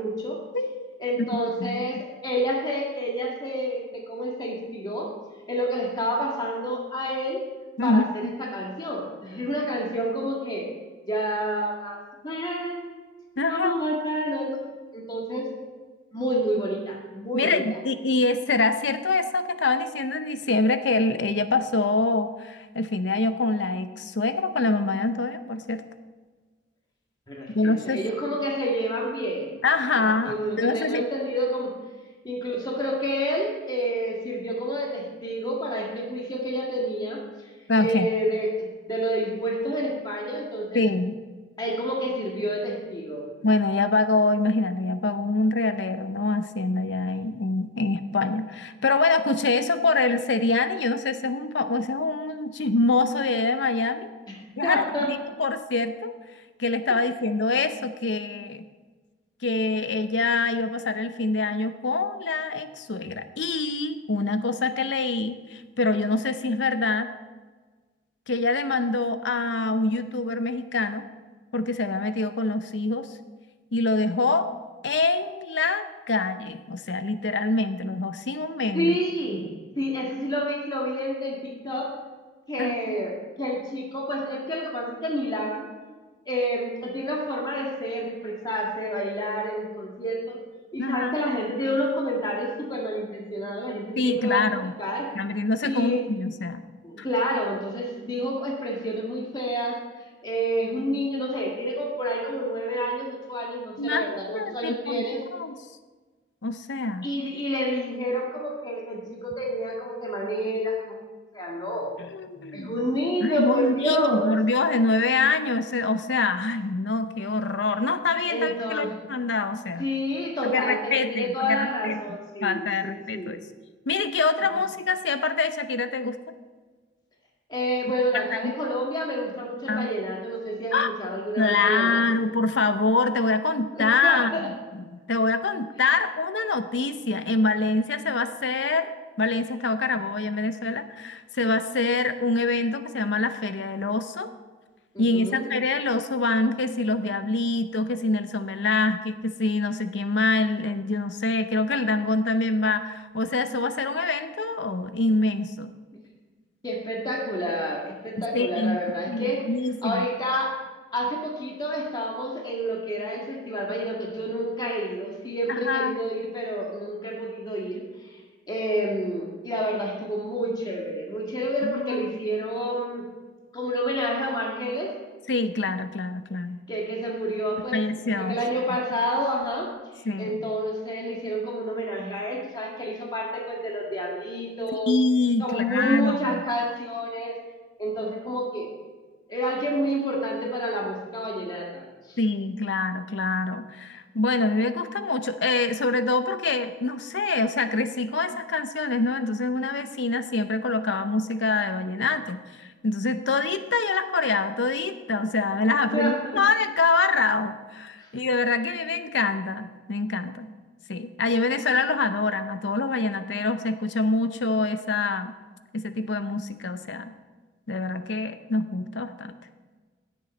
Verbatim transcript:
mucho. Entonces, ella se ella se se ¿cómo es? Se inspiró en lo que le estaba pasando a él para Ujú. hacer esta canción. Entonces, es una canción como que ya vas a ver Ajá. cómo el cielo entonces, muy, muy bonita, muy Mira, bonita. y, y es- ¿será cierto eso que estaban diciendo en diciembre que él- ella pasó el fin de año con la ex suegra, con la mamá de Antonio, por cierto? La verdad es Yo que no no sé. sé Ellos si- como que se llevan bien, se Ajá, según lo yo que no sé tengo si. entendido, como incluso creo que él, eh, sirvió como de testigo para este juicio que ella tenía, Ok, eh, de de lo de impuestos en España, entonces, sí. él como que sirvió de testigo. Bueno, ella pagó, imagínate, ella pagó un realero, ¿no? Hacienda allá en, en, en España. Pero bueno, escuché eso por el Seriani, yo no sé, ese es un, fa- ese es un chismoso de allá de Miami, es argentino, por cierto, que le estaba diciendo eso, que, que ella iba a pasar el fin de año con la ex suegra. Y una cosa que leí, pero yo no sé si es verdad, que ella demandó a un youtuber mexicano porque se había metido con los hijos y lo dejó en la calle, o sea, literalmente, lo dejó sin un medio. Sí, sí, eso sí lo vi, lo vi en, en TikTok, Ah, que, que el chico, pues es que lo que pasa es que Milán, eh, él tiene una forma de ser, de expresarse, de bailar en los conciertos, y sabes que ajá. la gente tiene unos comentarios súper malintencionados, la gente Sí, siempre va a claro, criticar, ya metiéndose con un y niño, o sea. claro, entonces dijo expresiones muy feas, eh, es un niño, no sé, tiene como por ahí como nueve años, ocho años, no sé la verdad cuántos Imagínate, años por tienes, Dios, o sea, y, y le dijeron como que el chico tenía como que maneras, como que, o sea, no, es un ay, niño, por un niño, Dios. por Dios, de nueve años, eh, o sea, ay, no, qué horror. No, está bien, está bien que lo hayan Entonces, mandado, o sea. sí, Para que total, te- tiene respeten, para toda que la respeten. razón, sí, Falta de sí, respeto sí. eso. Mire, ¿qué otra Sí. música, si aparte de Shakira, te gusta? Eh, bueno, de acá de Cantante. Colombia me gusta mucho el Ah, vallenato, no sé si has escuchado alguna vez vallenato. claro, por favor, te voy a contar. Te voy a contar una noticia. En Valencia se va a hacer, Valencia, Estado Carabobo, allá en Venezuela, se va a hacer un evento que se llama la Feria del Oso. Y en esa Ujú. Feria del Oso van que si los Diablitos, que si Nelson Velázquez, que si no sé quién más, el- el- yo no sé, creo que el Dangond también va. O sea, eso va a ser un evento oh, inmenso. Qué espectacular, qué espectacular. La Sí, verdad es sí, que buenísimo. ahorita, hace poquito estábamos en lo que era el Festival Vallenato. Yo nunca he ido, siempre he Ajá. querido ir, pero nunca he podido ir. Eh, y la verdad estuvo muy chévere, muy chévere porque le hicieron como un homenaje a Omar Geles, Sí, claro, claro, claro. que, que se murió, pues creo que Falleció, el sí. año pasado, ajá. Sí. Entonces le hicieron como un homenaje a él. Tú sabes que él hizo parte pues de Los Diablitos, Sí, hizo claro. muchas canciones. Entonces como que era alguien muy importante para la música vallenata. Sí, claro, claro. Bueno, a mí me gusta mucho, eh, sobre todo porque, no sé, o sea, crecí con esas canciones, ¿no? Entonces una vecina siempre colocaba música de vallenato. Entonces todita yo las coreaba, todita, o sea, me las aprendí todas de cabo a rabo. Y de verdad que a mí me encanta, me encanta. Sí, allí en Venezuela los adoran, a todos los vallenateros se escucha mucho esa, ese tipo de música, o sea, de verdad que nos gusta bastante.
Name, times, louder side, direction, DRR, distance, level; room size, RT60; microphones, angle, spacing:
voice 1, 0.0-0.4 1.0-5.1 5.5-7.4 7.8-10.7 11.1-12.9 13.5-14.6 14.9-15.5 16.1-17.6 27.3-29.5 29.9-31.7 32.2-37.2 37.8-38.5 38.9-40.8 41.6-43.3 54.3-54.4 54.6-55.1 78.7-79.5 79.8-81.9 82.5-85.7 86.3-90.4 90.7-95.1 95.6-96.0 96.8-99.8 100.2-105.2 107.0-111.0 111.3-111.9 112.5-114.4 118.3-118.9 119.8-123.4 127.5-132.2 133.7-134.5 144.9-145.5 156.6-159.5 159.8-160.6 160.9-167.8 168.1-168.2 168.5-173.0 173.5-174.9 176.7-177.8 178.1-179.7 180.2-184.9 185.4-187.3 187.8-188.7 189.3-191.8 192.1-192.2 205.9-206.4 208.0-208.1, equal, 25° left, -1 dB, 1.8 m, -29 dB
voice 2, 0.5-0.9 1.3-1.9 7.8-8.3 13.4-13.8 17.3-25.8 27.5-28.0 29.6-31.0 37.7-38.1 40.7-41.1 43.4-54.1 54.6-56.1 56.6-58.6 59.4-67.1 68.3-71.0 71.5-73.1 73.7-74.5 74.8-79.0 82.6-83.0 90.8-91.2 94.0-94.7 95.1-96.6 97.0-97.1 103.8-105.0 105.3-105.6 106.4-107.1 112.0-112.7 113.2-119.8 120.4-122.0 122.4-123.4 123.9-126.2 128.1-128.5 129.7-129.9 130.7-130.9 131.4-138.9 139.2-144.3 145.0-155.7 158.2-158.8 159.1-160.1 165.5-166.0 171.6-172.1 175.3-176.6 177.7-178.4 180.0-180.4 184.9-186.4 192.2-210.5 210.9-215.3 215.7-217.1 217.7-219.3, left 3 dB, 85° left, 11 dB, 0.7 m, -25 dB
16.5 x 6.9 x 4.2 m, 1.3 s
head